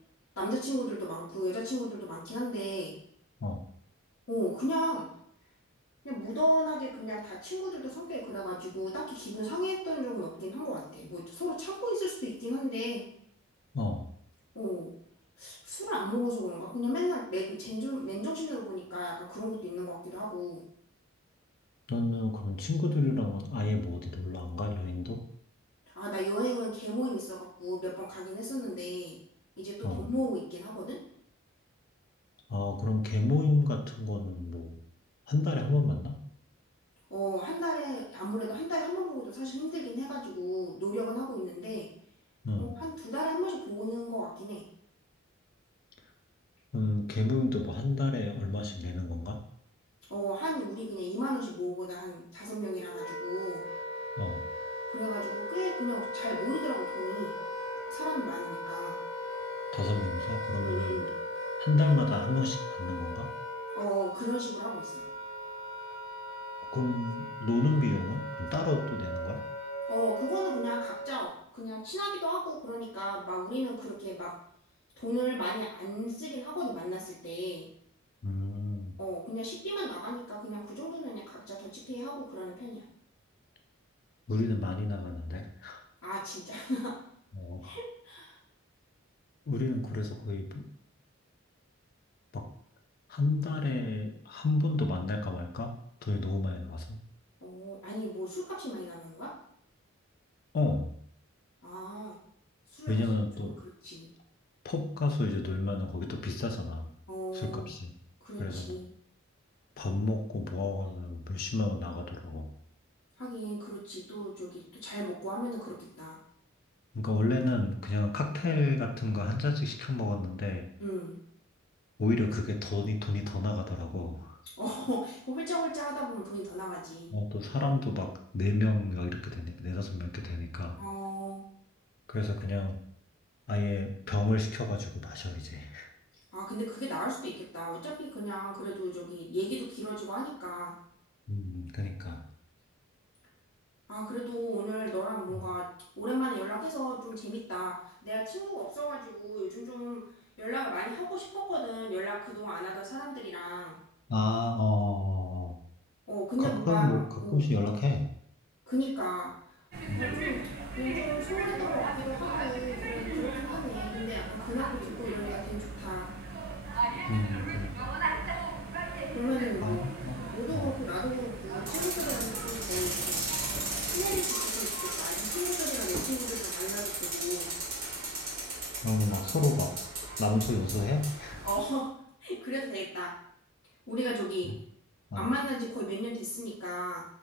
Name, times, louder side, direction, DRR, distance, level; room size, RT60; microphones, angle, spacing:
voice 1, 0.4-2.9 4.3-5.1 6.0-13.0 14.5-14.9 15.4-20.6 26.0-29.2 29.6-31.0 37.1-41.9 42.6-44.6 50.1-53.6 54.9-57.3 57.9-59.0 60.6-61.1 63.7-65.0 69.9-74.3 75.0-77.7 79.0-82.8 86.0-87.0 87.6-88.4 97.4-99.3 101.6-102.2 102.7-103.0 103.4-103.5 103.8-104.1 107.1-107.7 108.2-108.9 113.2-116.2 120.8-121.2 124.6-127.1 130.8-131.4 136.3-140.7 143.9-145.6 146.0-150.0 150.4-153.8 156.1-157.5 158.7-159.3 159.9-160.5 160.8-166.1 169.1-173.3 173.9-177.5 181.4-181.9 182.2-183.1 183.9-184.5 185.1-187.0, equal, 75° left, -10 dB, 0.9 m, -35 dB
voice 2, 13.7-14.1 21.9-25.2 29.8-30.1 32.5-34.8 35.3-36.2 42.4-42.7 46.7-49.4 54.2-54.4 59.7-61.0 61.6-63.3 66.7-69.4 78.2-79.0 84.3-85.8 87.3-87.8 89.5-90.7 92.3-92.4 93.1-95.7 96.0-97.0 100.5-100.9 102.9-103.5 104.6-106.9 107.3-107.9 108.4-108.8 109.8-112.5 116.9-120.6 122.0-124.4 127.1-130.7 132.1-132.8 133.5-135.9 141.3-142.2 145.3-145.4 154.1-155.6 156.4-158.1 159.9-160.1 167.1-168.0 169.6-170.2 170.5-170.7 178.8-179.7 180.2-181.4 185.1-185.3, left 2 dB, 45° left, 5 dB, 0.4 m, -30 dB
Wind instrument woodwind instrument, 52.4-71.3, equal, ahead, 0.9 m, -37 dB
sound 1, 159.7-174.2, right 4 dB, 50° right, 0.4 m, -37 dB
sound 2, 171.7-181.6, right 2 dB, 80° right, 1.5 m, -35 dB
3.2 x 2.0 x 3.5 m, 0.67 s
head